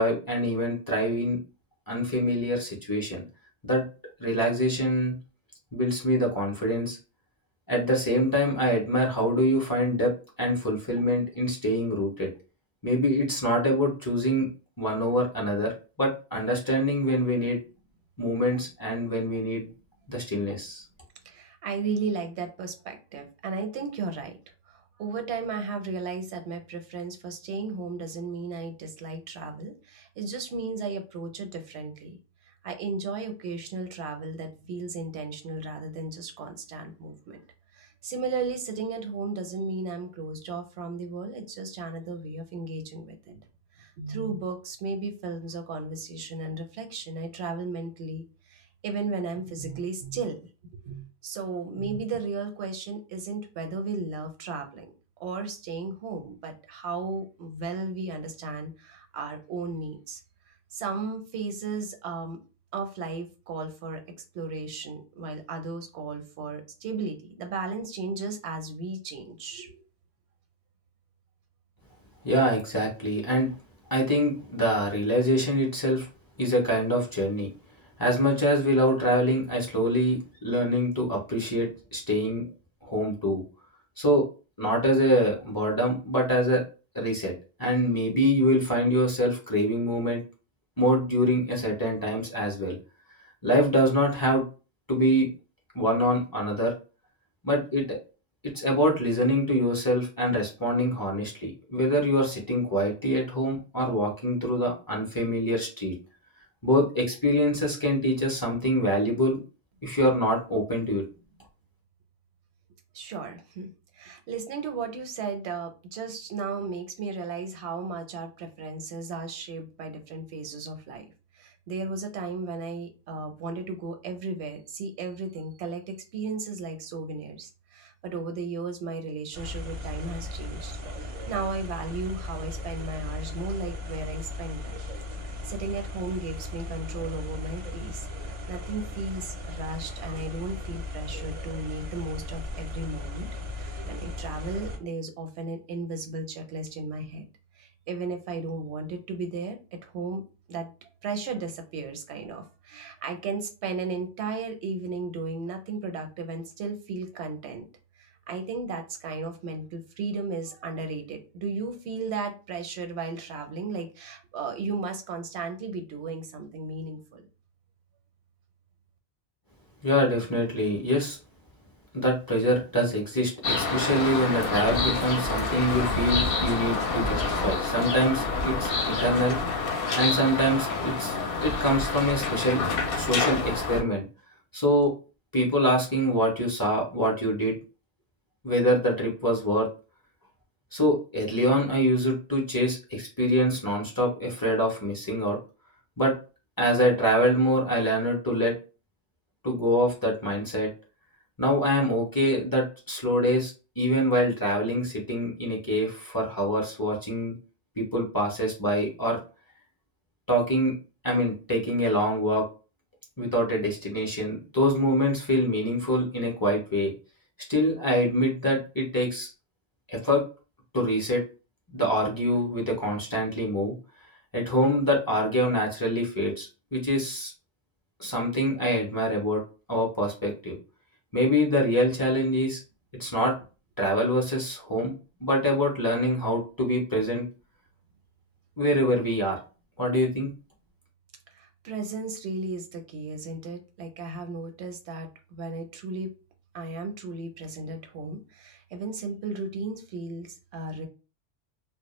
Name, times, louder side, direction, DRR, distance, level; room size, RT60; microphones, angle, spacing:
voice 1, 0.0-1.4 1.9-3.2 3.6-3.8 4.2-5.1 5.7-7.0 7.7-10.1 10.4-12.3 12.8-14.5 14.8-15.7 16.0-17.6 18.2-19.7 20.1-20.8 72.2-73.5 73.9-76.1 76.4-77.5 78.0-82.5 82.8-83.4 84.0-84.2 84.6-86.6 86.9-87.3 87.6-90.2 90.8-92.8 93.4-94.4 94.9-95.3 95.7-96.7 97.4-98.0 98.4-105.9 106.6-109.4 109.8-111.0 169.8-171.2 171.9-181.2 181.4-182.6 183.0-184.0 184.5-184.9 185.3-187.6 188.4-189.7 190.7-195.4 196.0-196.1 196.6-198.5 199.4-200.7 201.4-207.3 207.8-209.2 210.3-210.7 211.0-212.4 213.2-216.9 217.5-219.3 219.9-220.2 220.7-221.2 221.7-223.7 224.3-227.3 228.0-229.4 229.7-230.6 231.1-232.6 233.0-233.3 233.8-234.9 235.2-237.2 238.6-239.4 239.8-240.3, equal, 30° left, -2 dB, 0.5 m, -25 dB
voice 2, 21.3-24.4 24.7-32.2 32.6-37.4 37.7-43.4 43.8-50.4 50.8-54.9 55.2-60.2 60.7-62.4 62.7-64.0 64.3-69.8 112.9-121.0 121.3-130.8 131.3-134.8 135.4-143.3 143.5-147.3 147.6-150.2 150.5-150.7 151.0-157.6 158.0-167.2 241.3-246.1 246.5-250.9, right 3 dB, 85° right, 5 dB, 0.8 m, -35 dB
sound 1, 129.3-144.8, left 2 dB, 55° right, 0.5 m, -37 dB
sound 2, 173.4-183.8, left 4 dB, 65° left, 0.7 m, -28 dB
2.2 x 2.0 x 2.9 m, 0.33 s
omnidirectional pair, 1.1 m